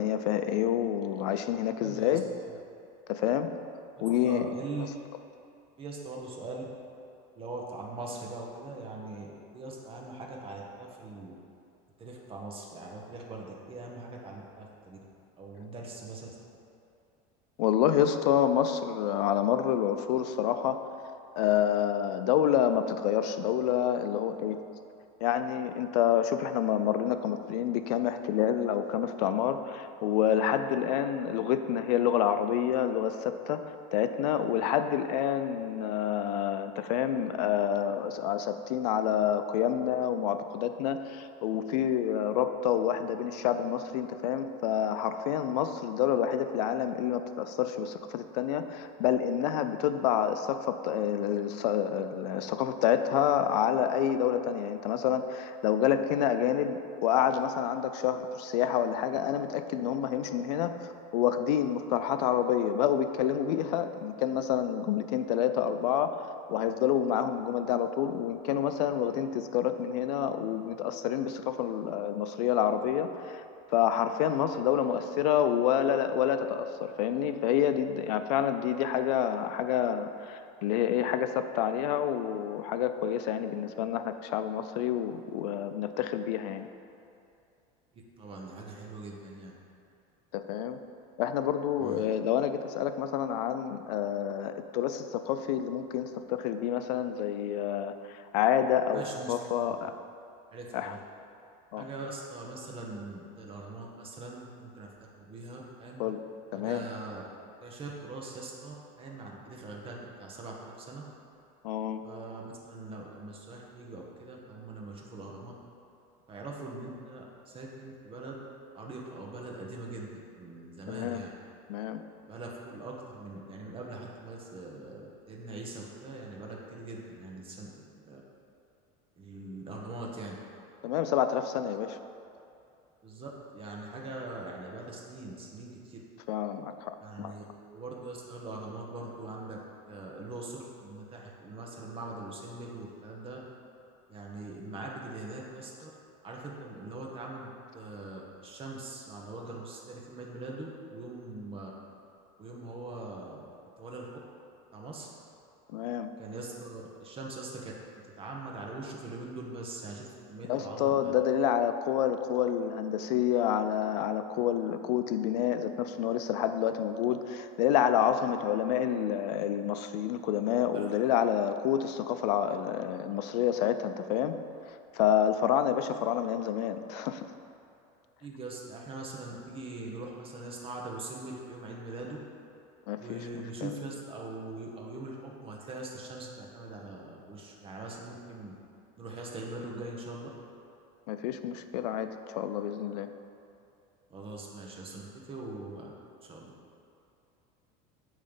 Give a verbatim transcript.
هي فيها ايه وعايشين هناك ازاي، انت فاهم؟ و ايه يا اسطى برضه سؤال اللي هو بتاع مصر بقى وكده، يعني ايه يا اسطى اهم حاجه اتعلمتها في ال- في التاريخ بتاع مصر، يعني هو تاريخ بلدك، ايه اهم حاجه اتعلمتها في التاريخ او درس مثلا؟ والله يا اسطى مصر على مر العصور الصراحة آه، دولة ما بتتغيرش، دولة اللي هو ايه، يعني انت شوف احنا م- مرينا كمصريين بكام احتلال او كام استعمار، ولحد الان لغتنا هي اللغة العربية، اللغة الثابتة بتاعتنا، ولحد الان آه، انت فاهم آه، ثابتين على قيمنا ومعتقداتنا، وفي رابطة وواحدة بين الشعب المصري، انت فاهم؟ فحرفيا مصر الدولة الوحيدة في العالم اللي ما بتتأثرش بالثقافات التانية، بل إنها بتتبع الثقافة بتا... الث- الثقافة بتاعتها على أي دولة تانية. يعني أنت مثلا لو جالك هنا أجانب وقعدوا مثلا عندك شهر سياحة ولا حاجة، أنا متأكد إن هم هيمشوا من هنا واخدين مصطلحات عربية بقوا بيتكلموا بيها، إن كان مثلا جملتين تلاتة أربعة، وهيفضلوا معاهم الجمل دي على طول. وإن كانوا مثلا واخدين تذكارات من هنا ومتأثرين بالثقافة المصرية العربية، فحرفيا مصر دولة مؤثرة ولا لا ولا تتأثر، فاهمني؟ فهي دي يعني فعلا دي دي حاجة حاجة اللي هي ايه، حاجة ثابتة عليها وحاجة كويسة يعني بالنسبة لنا احنا كشعب مصري، و- وبنفتخر بيها يعني. اكيد طبعا دي حاجه حلوه جدا يعني. انت فاهم؟ احنا برضو اه. آه، لو انا جيت اسألك مثلا عن آه، التراث الثقافي اللي ممكن انت تفتخر بيه، مثلا زي آه، عادة او ماشي يا ثقافة. اسطى، عرفت اه. اه. حاجه يا اسطى مثلا زي الاهرامات مثلا ممكن افتخر بيها، فاهم؟ قول. وده تمام. ده شويه تراث يا اسطى، فاهم؟ عن تاريخ اجدادنا بتاع سبعة آلاف سنه. اه. فمثلا لو لما السياح يجوا او كده، فهم لما يشوفوا الاهرامات فيعرفوا ان انت ساكن في بلد عريقه او بلد قديمه جدا من زمان تمام. يعني. تمام. بقالها فوق الأكتر من، يعني من قبل حتى ما يس- سيدنا عيسى وكده، يعني بقالها كتير جدا يعني السن... ال- الأهرامات يعني. تمام. سبعة آلاف سنة يا باشا. بالظبط، يعني حاجة يعني بقالها سنين سنين كتير فعلا معاك حق، معاك يعني. حق. وبرضه يا اسطى الأهرامات برضه عندك آه، الأقصر، المتاحف مثلا معبد أبو سمبل والكلام ده. يعني المعابد اللي هناك يا اسطى، عارف انت اللي هو تعامد آه، الشمس على وجه رمسيس الثاني في يوم عيد ميلاده، ويوم آه، ويوم هو تولى الحكم بتاع مصر. تمام. كان يا اسطى الشمس يا اسطى كانت بتتعمد على وشه في اليومين دول بس، يعني شوف كمية يا العظمة اسطى ده دليل على القوة القوة الهندسية، على على قوة قوة البناء ذات نفسه، ان هو لسه لحد دلوقتي موجود. دليل على عظمة علماء ال- المصريين القدماء، ودليل على قوة الثقافة الع- المصرية ساعتها، انت فاهم؟ فالفراعنة يا باشا فراعنة من ايام زمان. تيجي يا اسطى احنا مثلا تيجي نروح مثلا يا اسطى عاد ابو سمبل في يوم عيد ميلاده، ما فيش مشكلة. ونشوف يا اسطى او او يوم الحكم، وهتلاقي يا اسطى الشمس بتعتمد على وشه، يعني مثلا ممكن نروح يا اسطى عيد ميلاده الجاي ان شاء الله. ما فيش مشكلة عادي ان شاء الله بإذن الله. خلاص ماشي يا اسطى، نتفق وان شاء الله.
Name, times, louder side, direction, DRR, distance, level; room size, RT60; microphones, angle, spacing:
voice 1, 0.0-2.2 3.1-3.5 4.0-4.5 17.6-20.8 21.4-24.6 25.2-33.6 33.9-66.2 66.5-73.4 73.7-86.7 90.3-90.8 91.2-99.0 99.3-99.9 100.7-101.0 101.7-101.9 106.0-106.2 106.5-106.9 111.6-112.0 120.9-121.2 121.7-122.0 130.8-132.0 136.3-137.3 155.7-156.1 160.5-174.4 174.9-177.3 182.9-183.2 183.6-183.7 191.1-193.1, left 10 dB, 90° left, 10 dB, 0.4 m, -28 dB
voice 2, 1.8-2.2 4.2-4.9 5.8-6.6 7.3-11.3 12.0-15.0 15.4-16.3 88.2-89.5 91.8-92.0 98.9-99.7 100.5-101.0 101.8-106.0 106.5-107.2 107.6-111.0 112.0-115.5 116.3-118.4 118.7-121.3 122.3-128.2 129.2-130.3 133.0-136.0 137.0-137.4 137.7-139.6 139.9-143.4 144.1-145.9 146.2-151.7 152.4-153.5 153.8-154.1 154.7-155.1 156.2-157.7 158.2-161.1 170.7-170.8 175.9-176.0 178.2-182.2 183.0-188.6 189.0-190.3 194.1-195.9 196.2-196.5, right 2 dB, 25° right, -1 dB, 1.1 m, -42 dB
8.5 x 3.2 x 5.5 m, 2.6 s
supercardioid pair, 130°, 20 cm